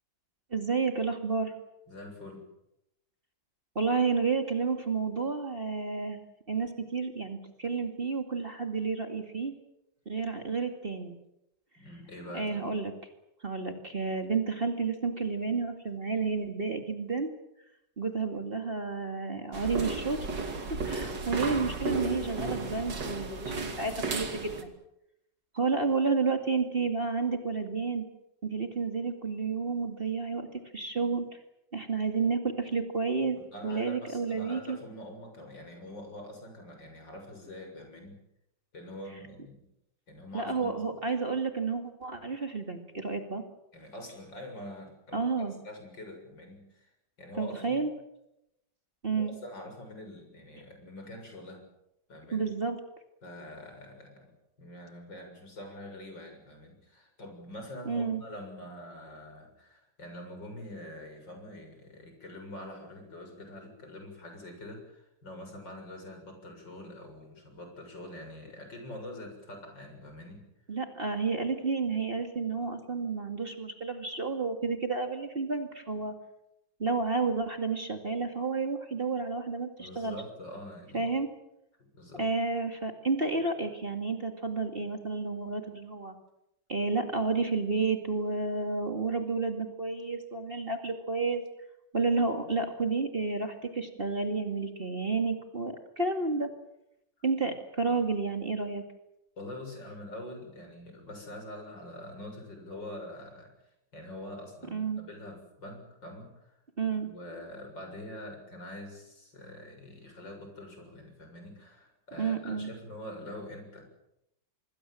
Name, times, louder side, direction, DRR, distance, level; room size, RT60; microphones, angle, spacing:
voice 1, 0.5-1.5 3.8-6.2 6.5-9.5 10.1-11.2 12.3-12.9 13.4-17.3 18.0-20.3 20.8-24.7 25.5-28.0 28.4-30.5 30.7-31.2 31.7-33.4 33.6-34.8 40.3-43.4 45.1-45.5 47.4-47.9 49.0-49.4 52.3-52.8 57.9-58.2 70.7-76.1 76.8-80.2 80.9-81.3 82.2-86.2 86.7-91.4 91.9-96.5 97.2-98.8 104.7-105.0 106.8-107.1 112.2-112.7, right 4 dB, 30° right, 6 dB, 2.4 m, -31 dB
voice 2, 1.9-2.4 11.8-12.7 33.4-38.2 38.7-39.6 40.1-40.9 43.7-46.9 47.2-47.8 49.1-51.6 52.1-52.5 53.2-54.3 54.6-70.4 79.8-81.1 81.9-82.3 99.4-103.5 103.9-106.5 107.0-113.9, left 1 dB, 70° left, 4 dB, 7.7 m, -45 dB
sound 1, 19.5-24.6, right 3 dB, 65° right, 3.0 m, -34 dB
26.5 x 21.0 x 7.7 m, 0.84 s
omnidirectional pair, 2.0 m